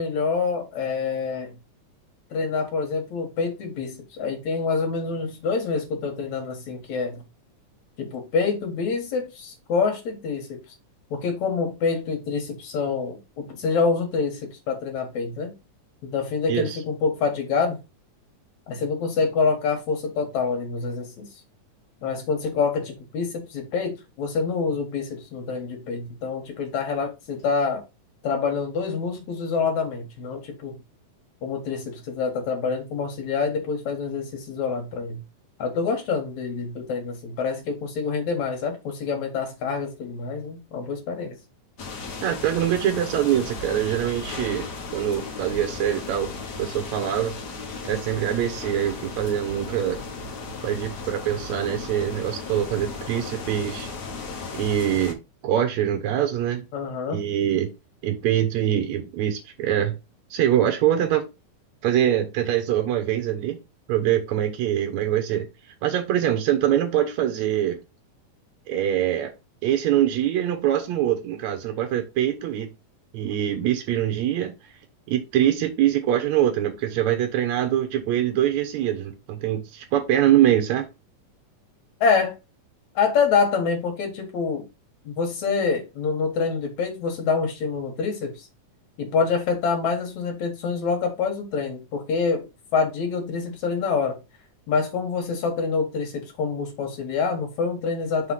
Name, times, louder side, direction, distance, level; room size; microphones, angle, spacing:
voice 1, 0.0-1.6 2.3-7.2 8.0-10.6 11.1-15.5 16.0-17.8 18.7-21.3 22.0-27.8 28.2-30.8 31.4-35.2 35.6-41.4 56.7-57.2 82.0-82.4 83.0-84.6 85.0-88.5 89.0-92.5 92.7-94.2 94.7-98.3, left 5 dB, 65° left, 3.1 m, -26 dB
voice 2, 16.5-16.8 42.2-44.7 44.9-46.3 46.6-47.3 47.8-50.0 50.6-53.9 54.5-55.2 55.4-56.6 57.1-57.7 58.0-59.9 60.3-61.2 61.8-63.6 63.9-65.5 65.8-67.8 68.7-69.3 69.6-72.7 73.1-74.5 75.1-80.9, right 11 dB, 70° right, 2.1 m, -23 dB
sound 1, 41.8-55.1, left 4 dB, 50° left, 1.3 m, -35 dB
5.8 x 3.3 x 5.6 m
omnidirectional pair, 3.6 m